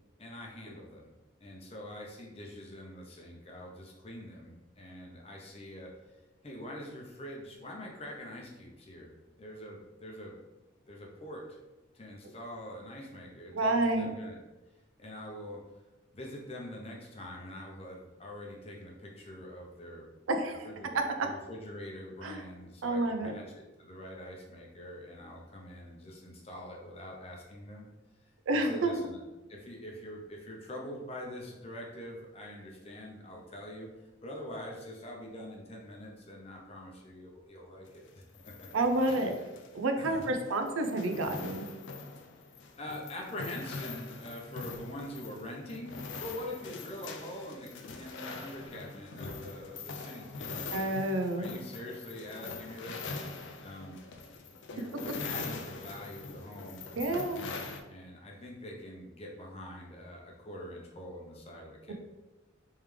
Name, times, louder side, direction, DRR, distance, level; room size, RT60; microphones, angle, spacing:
voice 1, 0.2-1.1 1.4-5.9 6.4-9.1 9.4-10.4 10.9-11.6 11.9-14.4 15.0-15.6 16.1-20.1 20.5-27.9 28.5-29.2 29.5-33.9 34.2-38.2 40.0-40.2 42.8-50.9 51.4-53.1 53.6-54.0 54.4-61.9, left 1 dB, 30° left, -1 dB, 0.6 m, -44 dB
voice 2, 13.5-14.1 20.3-20.7 20.9-21.0 22.2-22.4 22.8-23.3 28.5-29.0 38.7-39.3 39.7-41.7 50.7-51.5 55.0-55.1 57.0-57.4 61.9-62.0, right 2 dB, 85° right, 5 dB, 0.5 m, -29 dB
sound 1, 37.9-57.8, left 4 dB, 65° left, 0.4 m, -43 dB
3.5 x 3.2 x 3.3 m, 1.1 s
head